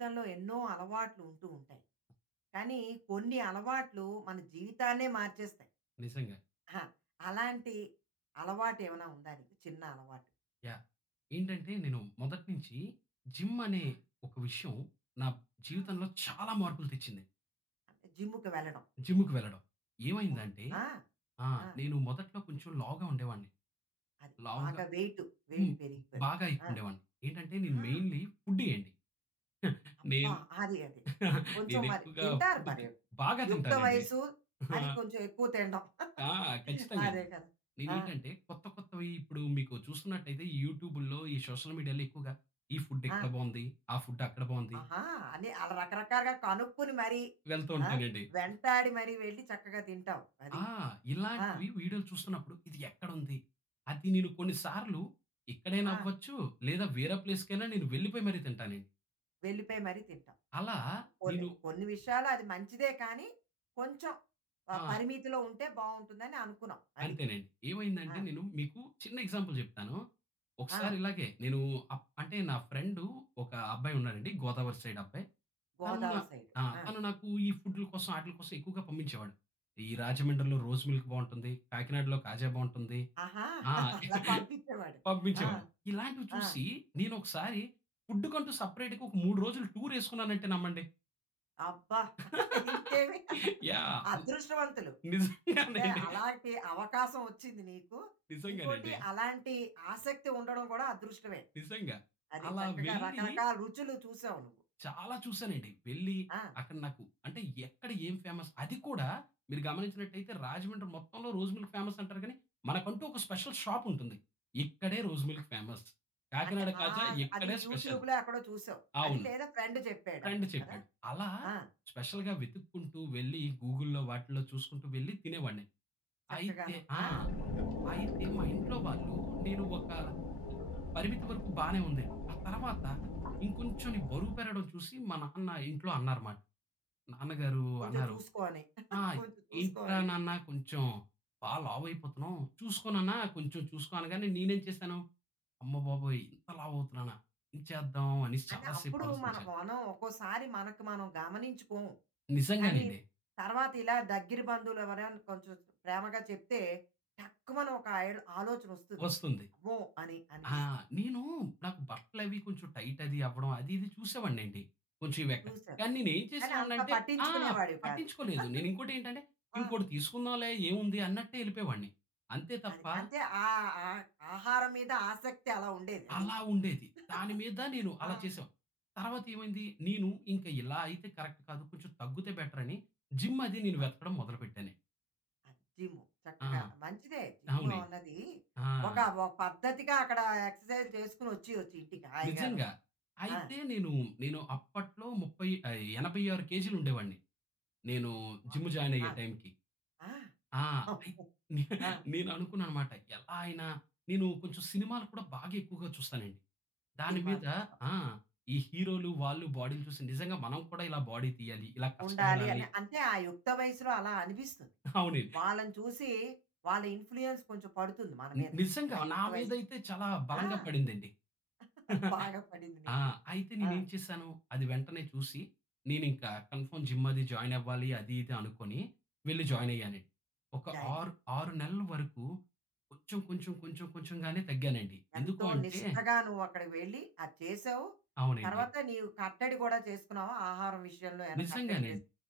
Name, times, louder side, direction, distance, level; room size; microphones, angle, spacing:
voice 1, 0.0-1.8 2.5-5.5 6.7-6.9 7.2-7.9 8.3-10.2 13.8-13.9 15.7-15.9 18.2-18.8 20.3-20.4 20.7-21.0 21.6-21.8 24.6-26.2 26.6-26.8 27.7-28.0 30.2-30.9 31.5-32.9 33.5-34.3 34.7-36.1 36.7-37.4 37.9-38.1 43.1-43.3 44.7-47.3 47.8-48.0 48.3-50.6 51.4-51.6 55.8-56.1 59.4-60.2 61.2-63.3 63.8-64.2 64.7-67.1 68.1-68.2 70.7-70.9 75.8-76.4 76.7-76.9 83.2-83.7 83.9-84.9 85.4-85.6 86.3-86.5 91.6-92.1 92.5-93.2 94.0-94.9 95.8-98.1 98.5-101.4 102.3-102.5 102.8-104.5 106.3-106.5 116.4-120.3 120.7-120.8 121.4-121.6 126.5-127.2 137.8-138.6 139.2-140.0 148.5-151.9 152.6-152.9 153.4-155.6 155.8-156.8 157.2-159.0 159.6-160.5 165.4-165.8 166.4-168.0 168.4-168.5 169.5-169.7 172.7-176.1 178.0-178.3 185.8-186.0 186.5-188.4 188.8-192.6 193.3-193.5 198.5-198.6 199.0-199.1 200.0-200.3 200.9-201.0 201.8-202.0 207.1-207.4 212.0-214.5 215.3-216.4 216.6-218.5 218.9-219.4 220.3-220.7 222.1-222.9 223.6-223.8 229.5-229.6 230.7-231.0 235.1-237.9 238.4-241.4 241.7-241.8, right 6 dB, 60° right, 0.6 m, -38 dB
voice 2, 6.0-6.4 10.6-10.8 11.3-12.9 13.3-14.0 14.4-14.9 15.2-15.4 15.6-17.2 19.0-19.6 20.0-20.8 21.4-23.5 24.4-24.8 25.5-25.7 26.1-28.9 29.6-30.4 31.1-32.7 33.2-34.0 34.7-35.0 36.2-37.1 37.8-38.6 38.9-42.3 42.7-44.8 47.5-48.3 50.5-53.4 53.9-55.1 55.6-58.8 60.5-61.5 64.7-65.0 67.0-70.1 70.6-75.3 75.8-76.2 76.5-79.3 79.8-83.1 83.6-84.4 85.0-87.7 88.1-90.9 92.3-93.0 93.3-94.2 95.0-96.2 98.3-99.0 101.6-102.0 102.4-103.4 104.8-106.3 106.6-106.9 107.2-109.2 109.5-112.3 112.6-114.2 114.5-115.8 116.3-118.0 118.9-119.3 120.2-121.5 122.0-125.6 126.3-127.3 127.8-130.1 130.9-132.1 132.4-133.0 133.4-136.4 137.1-138.2 138.9-139.2 139.5-141.0 141.4-145.1 145.6-147.2 147.5-149.3 152.3-153.0 159.0-159.5 160.4-164.6 165.0-165.4 165.8-167.6 167.8-169.2 169.5-171.9 172.3-173.1 176.1-176.8 177.1-178.5 179.0-182.8 183.1-184.7 186.4-186.7 187.5-187.8 188.6-189.0 192.2-192.7 193.2-197.2 197.8-199.4 200.5-201.1 201.5-203.8 204.1-206.3 207.0-208.2 208.5-211.9 212.2-212.6 214.8-215.4 218.3-221.1 221.9-222.3 222.9-225.5 225.9-228.9 229.2-230.0 230.6-232.4 233.1-236.0 238.2-238.6 241.3-242.0, right 1 dB, 5° left, 0.3 m, -38 dB
sound 1, 127.1-134.4, left 2 dB, 80° left, 0.9 m, -39 dB
2.5 x 2.5 x 2.4 m
wide cardioid pair, 120°, 41 cm